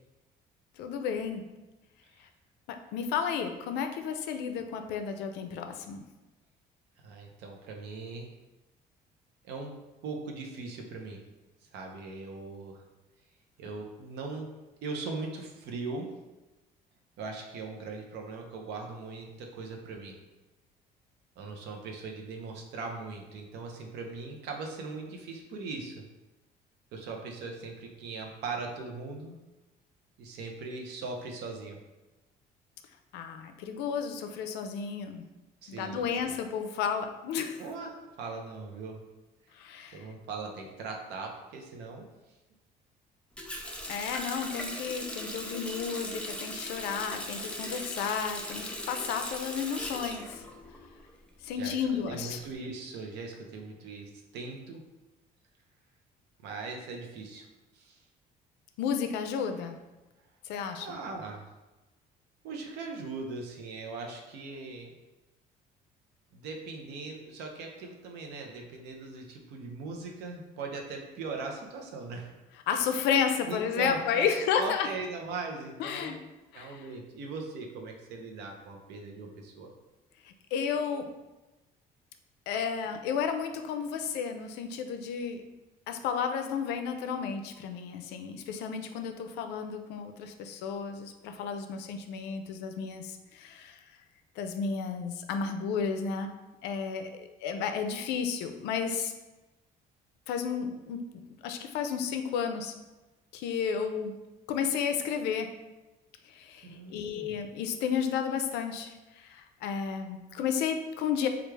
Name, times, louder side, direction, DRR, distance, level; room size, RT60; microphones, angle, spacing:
voice 1, 0.8-1.4 2.7-6.0 33.1-35.3 35.7-37.6 39.5-40.0 43.9-50.4 51.4-52.4 58.8-59.9 60.5-61.0 72.7-74.9 75.8-76.2 76.5-76.8 80.2-81.1 82.5-85.4 85.9-93.8 94.4-96.3 96.6-99.1 100.3-101.0 101.4-102.7 103.3-104.2 104.5-105.5 106.3-111.3, left 7 dB, 90° left, 7 dB, 0.4 m, -32 dB
voice 2, 7.0-8.3 9.4-11.2 11.7-12.8 13.6-14.5 14.8-16.1 17.2-20.2 21.4-26.0 26.9-29.4 30.2-31.8 35.6-36.4 37.6-39.0 39.9-42.1 51.5-54.8 56.4-57.5 57.7-58.0 60.8-61.5 62.4-64.9 66.3-72.3 73.5-76.2 76.5-79.7 106.6-107.3, right 3 dB, 85° right, 2 dB, 0.6 m, -40 dB
Water tap faucet, 43.4-51.1 51.4-52.5, left 1 dB, 5° left, 0.4 m, -39 dB
3.3 x 2.3 x 3.2 m, 1.1 s
cardioid pair, 110°, 17 cm